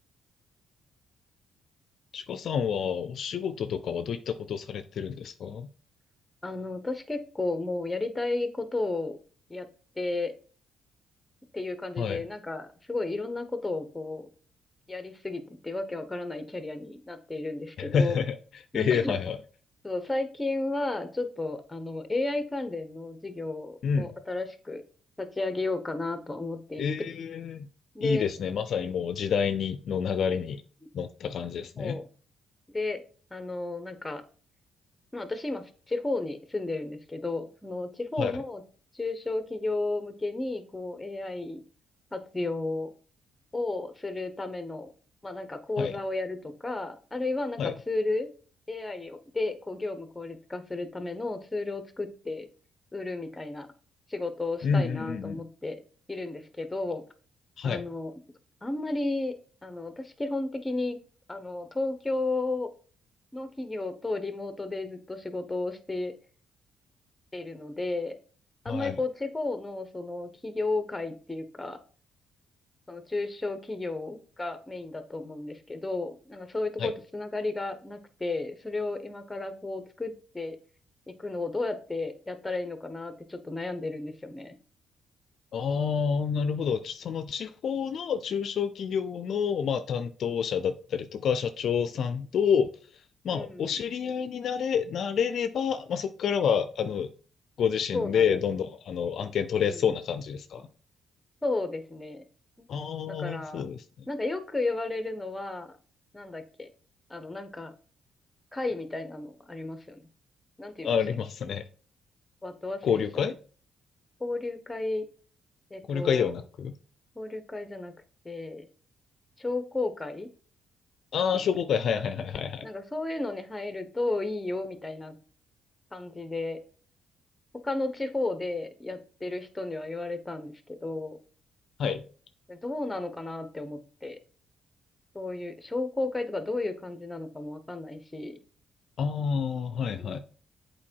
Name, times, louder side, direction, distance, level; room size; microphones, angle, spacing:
voice 1, 2.1-5.7 12.0-12.2 17.8-18.4 18.7-19.4 23.8-24.1 26.8-27.7 28.0-30.6 30.9-32.0 38.2-38.3 45.8-46.0 47.6-47.7 54.6-55.4 57.6-57.8 68.7-69.0 76.8-76.9 85.5-92.7 93.2-97.1 97.6-100.7 102.7-104.1 110.8-111.7 112.8-113.4 115.9-116.7 121.1-122.7 131.8-132.0 139.0-140.2, left 7 dB, 65° left, 0.5 m, -28 dB
voice 2, 6.4-9.2 9.5-9.7 10.0-10.3 11.5-14.3 14.9-18.2 18.7-19.1 19.8-24.8 25.2-26.8 27.9-28.2 31.8-32.1 32.7-33.0 33.3-34.2 35.1-38.6 38.9-41.6 42.1-42.9 43.5-44.9 45.2-48.3 48.7-52.5 52.9-53.7 54.1-55.8 56.1-57.0 57.6-58.1 58.6-61.0 61.3-62.7 63.3-66.1 67.3-68.1 68.6-71.8 72.9-80.6 81.1-84.6 93.3-93.7 97.9-98.4 99.5-99.9 101.4-102.2 102.6-102.7 103.1-103.6 104.1-105.7 106.1-106.7 107.1-107.7 108.5-110.1 110.6-110.9 112.4-113.0 114.2-115.1 115.7-116.3 117.1-117.9 118.2-118.7 119.4-120.3 122.6-125.2 125.9-126.6 127.6-131.2 132.5-134.2 135.1-138.3 140.0-140.2, left 2 dB, 15° left, 1.1 m, -33 dB
7.4 x 4.5 x 4.6 m
cardioid pair, 90°, 0 cm